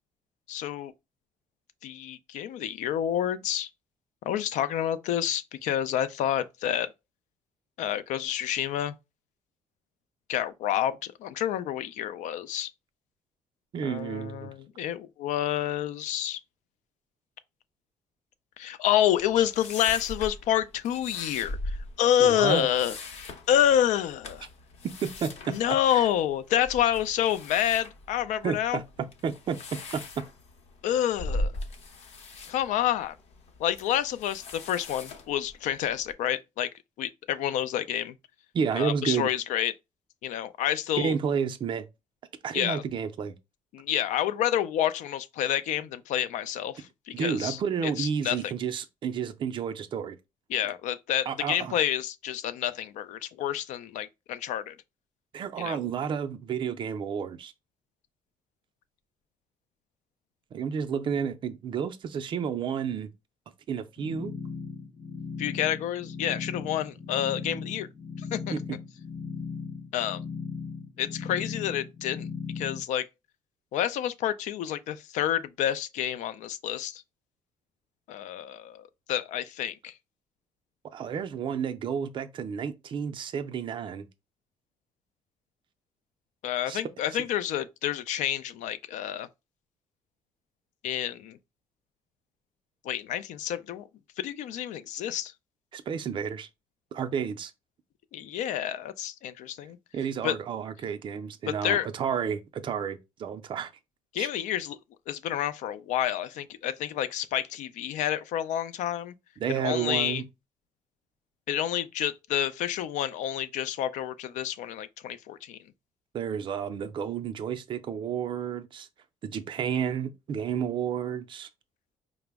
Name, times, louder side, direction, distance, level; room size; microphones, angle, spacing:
voice 1, 0.5-0.9 1.8-3.7 4.2-6.9 7.8-8.9 10.3-12.7 13.8-16.4 18.6-24.5 25.5-28.8 30.8-31.6 32.5-33.2 33.6-36.7 37.0-38.1 38.8-39.7 40.2-41.2 42.5-42.8 43.7-48.5 50.5-54.7 55.6-55.8 65.4-67.9 68.2-68.6 69.9-70.2 71.0-72.3 72.6-73.1 73.7-77.0 78.1-80.0 86.4-89.3 90.8-91.4 92.8-93.9 94.2-95.3 98.1-99.8 100.2-100.4 101.5-101.9 104.1-104.8 105.1-109.1 109.6-110.2 111.5-115.6, left 11 dB, 75° left, 0.4 m, -28 dB
voice 2, 13.7-14.5 22.2-22.7 25.0-25.6 25.9-26.1 28.4-28.8 29.2-29.6 29.9-30.2 38.5-39.3 41.0-41.8 42.4-43.3 47.1-50.2 51.3-51.8 55.3-57.5 60.5-63.1 63.7-64.3 68.5-68.6 80.9-84.1 86.7-86.8 95.7-96.5 96.9-97.5 99.9-103.7 104.2-104.3 109.4-110.3 116.1-118.9 119.2-121.5, right 7 dB, 40° right, 0.4 m, -31 dB
sound 1, 19.2-36.1, left 1 dB, 55° left, 0.7 m, -40 dB
sound 2, 64.0-72.8, left 5 dB, 15° left, 0.6 m, -37 dB
4.9 x 2.0 x 3.4 m
cardioid pair, 150°, 13 cm